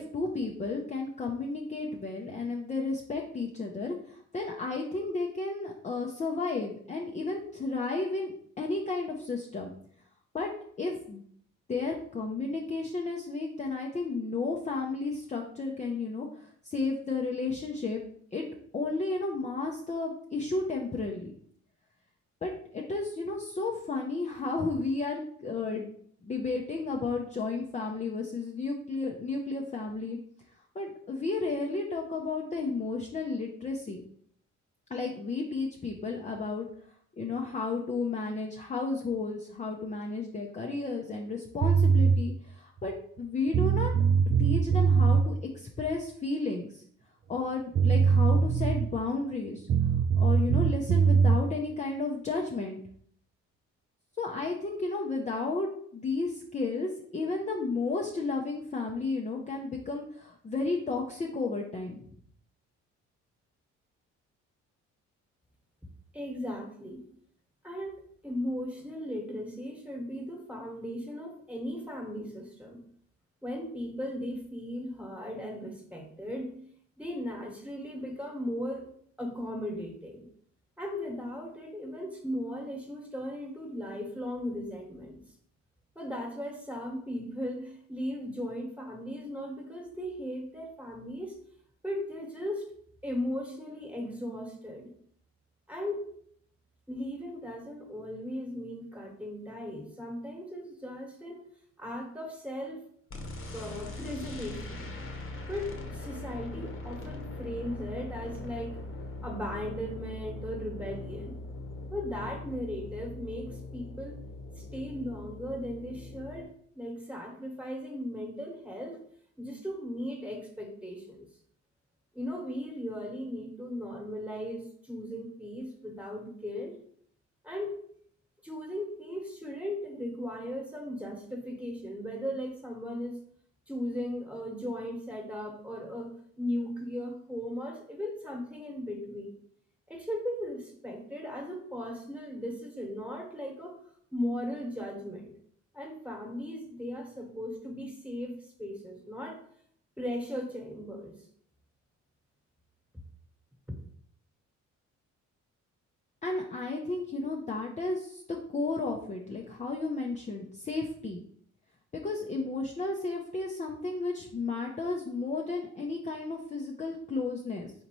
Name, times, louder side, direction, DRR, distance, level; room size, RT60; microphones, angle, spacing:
voice 1, 0.0-9.7 10.3-10.5 10.8-11.2 11.7-18.0 18.3-18.4 18.7-21.3 22.4-25.9 26.2-30.2 30.7-34.0 34.9-36.7 37.2-43.9 44.4-46.8 47.3-49.7 50.2-52.8 54.2-62.0 156.2-161.2 161.9-167.7, left 3 dB, 25° left, 0 dB, 0.5 m, -33 dB
sound 1, 41.6-42.2 43.2-43.3 43.5-45.2 47.4-47.5 47.7-48.9 49.7-51.4, right 6 dB, 35° right, 0.4 m, -22 dB
voice 2, 66.1-67.1 67.6-72.8 73.4-76.6 77.0-78.9 79.2-80.3 80.8-85.2 85.9-91.4 91.8-92.7 93.0-94.9 95.7-96.1 96.9-101.5 101.8-102.8 103.5-104.9 105.5-108.8 109.2-111.5 111.9-114.2 114.5-119.0 119.4-121.3 122.1-126.8 127.4-127.8 128.4-133.2 133.7-139.3 139.9-143.7 144.1-145.3 145.7-149.4 150.0-151.2 153.7-153.8, equal, 5° right, 1 dB, 1.2 m, -37 dB
sound 2, 103.1-116.4, left 2 dB, 45° left, 1.0 m, -41 dB
4.3 x 4.0 x 3.0 m, 0.63 s
cardioid pair, 90°, 30 cm